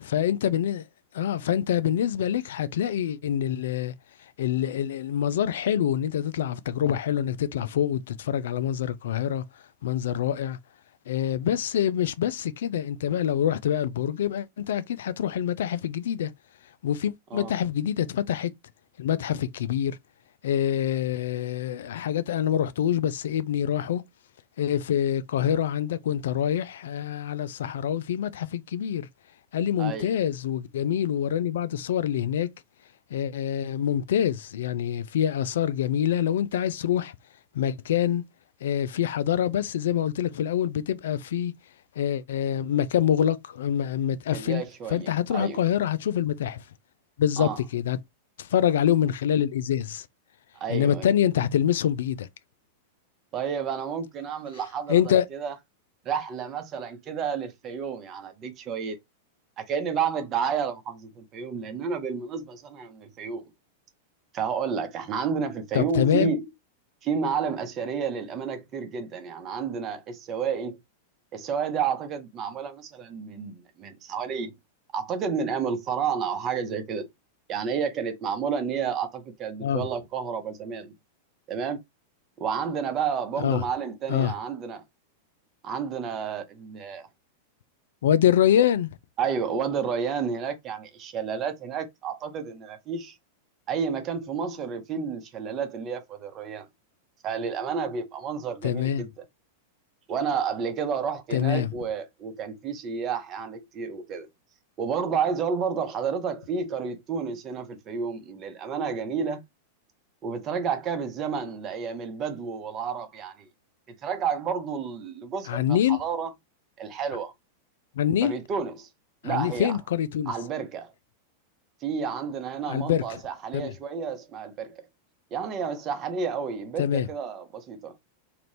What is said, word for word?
فانت بالن... اه فانت بالنسبه لك هتلاقي ان ال... ال- ال- المزار حلو، ان انت تطلع في تجربه حلوه انك تطلع فوق وتتفرج على منظر القاهره، منظر رائع. آه، بس مش بس كده، انت بقى لو رحت بقى البرج يبقى انت اكيد هتروح المتاحف الجديده، وفي اه. متاحف جديده اتفتحت. المتحف الكبير، آه، حاجات انا ما رحتوش بس ابني راحوا. آه، في القاهره عندك وانت رايح آه، على الصحراوي في متحف الكبير. قال لي اي. ممتاز وجميل، ووراني بعض الصور اللي هناك. آه، ممتاز، يعني فيها آثار جميلة لو أنت عايز تروح مكان آه، فيه حضارة. بس زي ما قلت لك في الأول بتبقى في آه، آه، مكان مغلق م- متقفل، بالليل فأنت شويه، هتروح ايوه. القاهرة هتشوف المتاحف بالظبط اه. كده، هتتفرج عليهم من خلال الإزاز. إنما ايوه، ايوه. التانية أنت هتلمسهم بإيدك. طيب انا ممكن اعمل لحضرتك أنت كده رحله مثلا كده للفيوم، يعني اديك شويه، كأني بعمل دعايه لمحافظه الفيوم، لان انا بالمناسبه سنه من الفيوم. فهقول لك احنا عندنا في طب الفيوم تمام. في في معالم اثريه للامانه كتير جدا. يعني عندنا السواقي. السواقي دي اعتقد معموله مثلا من من حوالي، اعتقد من ايام الفراعنه او حاجه زي كده. يعني هي كانت معموله ان هي اعتقد كانت اه بتولد كهرباء زمان. تمام. وعندنا بقى برضه اه معالم تانية. اه عندنا عندنا ال... وادي الريان. ايوه، وادي الريان هناك. يعني الشلالات هناك اعتقد ان مفيش اي مكان في مصر فيه الشلالات اللي هي في وادي الريان. فللامانه بيبقى منظر جميل تمام جدا. وانا قبل كده رحت هناك تمام. و... وكان في سياح يعني كتير وكده. وبرضه عايز اقول برضه لحضرتك في قرية تونس هنا في الفيوم، للامانه جميله. وبترجع كده بالزمن لايام البدو والعرب. يعني بترجعك برضه لجزء على من النيل. الحضاره الحلوه. على قرية النيل. تونس. على لا، النيل هي فين قرية على تونس؟ البركه. في عندنا هنا على منطقه البركة. ساحليه تمام شويه اسمها البركه. يعني هي مش ساحليه قوي، بركه تمام. كده بسيطه.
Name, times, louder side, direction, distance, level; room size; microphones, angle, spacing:
voice 1, 0.0-0.8 1.1-3.9 4.4-9.4 9.8-10.6 11.1-16.3 16.8-18.5 19.0-20.0 20.4-24.0 24.6-29.1 29.5-32.5 33.1-37.1 37.5-38.2 38.6-41.5 42.0-44.6 44.9-46.6 47.2-48.0 48.4-50.1 50.7-52.3 54.9-55.3 65.7-66.3 79.6-79.9 83.4-83.6 84.1-84.3 88.0-88.9 98.6-99.1 101.3-101.7 115.5-116.0 118.0-118.3 119.2-120.3 122.7-123.2 123.5-123.7 126.8-127.1, left 10 dB, 75° left, 0.3 m, -25 dB
voice 2, 29.8-30.1 44.3-45.6 47.4-47.6 50.6-51.1 53.3-55.5 56.0-59.0 59.6-63.4 64.3-66.5 67.0-70.8 71.3-74.5 74.9-77.1 77.5-80.9 81.5-81.8 82.4-84.8 85.6-87.1 89.2-93.2 93.7-96.7 97.2-99.2 100.1-104.3 104.8-109.4 110.2-113.5 114.0-116.3 116.8-117.3 118.2-118.9 119.2-119.8 120.3-120.9 121.8-124.8 125.3-127.9, right 6 dB, 35° right, 0.9 m, -31 dB
2.9 x 2.5 x 3.2 m
hypercardioid pair, 105°, 0 cm